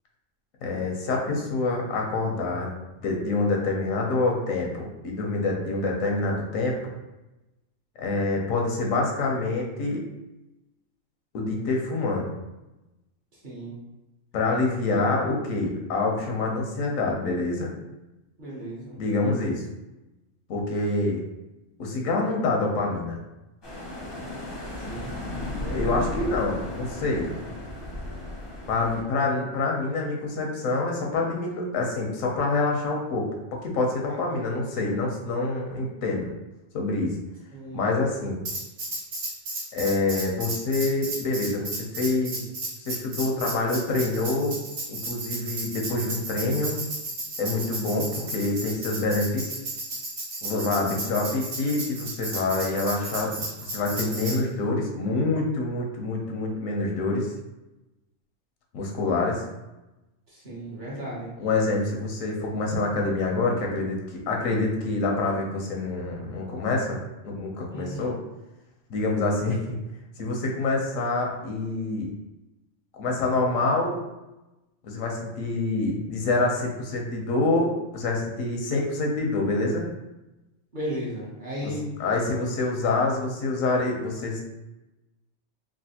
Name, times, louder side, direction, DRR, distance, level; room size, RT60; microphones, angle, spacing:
voice 1, 0.6-2.7 3.0-6.8 8.0-10.0 11.3-12.3 14.3-17.7 19.0-19.6 20.5-21.2 21.8-23.2 25.7-27.3 28.7-33.3 33.6-36.3 36.7-37.1 37.7-38.4 39.7-42.4 42.8-44.5 44.9-46.8 47.4-49.5 50.4-57.3 58.7-59.4 61.4-68.2 68.9-69.8 70.2-72.1 72.9-74.0 74.8-79.8 81.6-81.7 82.0-84.4, left 3 dB, 85° left, 0 dB, 1.1 m, -26 dB
voice 2, 13.3-13.8 14.9-15.1 18.4-19.0 24.8-25.1 25.5-26.1 34.1-34.2 37.5-38.0 60.3-61.3 67.7-68.1 80.7-81.9, equal, 45° right, -5 dB, 0.8 m, -35 dB
sound 1, 23.6-29.0, left 1 dB, 30° left, 0.5 m, -35 dB
Tambourine, 38.5-54.4, right 2 dB, 70° right, 1.2 m, -34 dB
3.2 x 2.4 x 2.7 m, 1.0 s
omnidirectional pair, 1.3 m